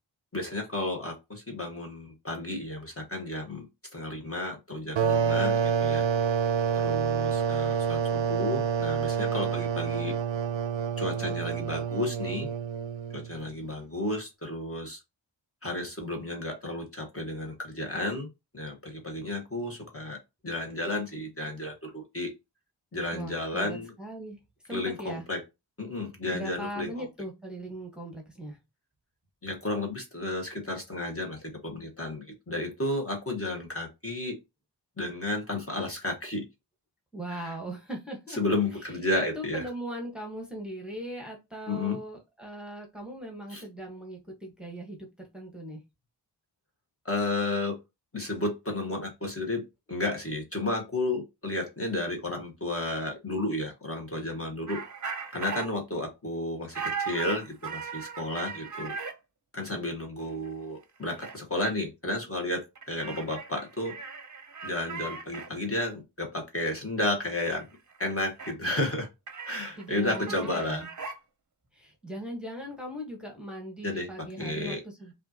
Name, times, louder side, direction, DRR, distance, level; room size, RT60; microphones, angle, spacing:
voice 1, 0.3-6.1 6.7-10.1 11.0-12.5 13.1-15.0 15.6-18.3 18.5-20.2 20.4-22.3 22.9-23.9 24.7-25.4 25.8-27.1 29.4-34.4 35.0-36.4 37.3-37.5 38.3-39.7 41.7-42.0 43.5-43.6 47.0-47.8 48.1-54.8 55.3-59.0 59.5-64.0 64.6-67.7 68.0-69.1 69.4-70.8 73.8-74.1 74.4-74.8, left 2 dB, 30° left, 1 dB, 1.2 m, -32 dB
sound 1, 5.0-13.3, right 7 dB, 85° right, 0.5 m, -28 dB
voice 2, 23.1-24.4 24.7-25.2 26.3-28.6 37.1-38.6 39.1-45.8 69.8-70.9 71.7-75.1, right 1 dB, ahead, 0 dB, 1.1 m, -39 dB
sound 2, 54.7-55.7 56.7-59.2 60.5-60.6 60.8-61.4 62.8-65.5 67.5-67.6 67.9-68.5 69.3-71.2, right 5 dB, 40° right, 0.6 m, -38 dB
5.2 x 2.5 x 2.8 m, 0.24 s
wide cardioid pair, 90°, 44 cm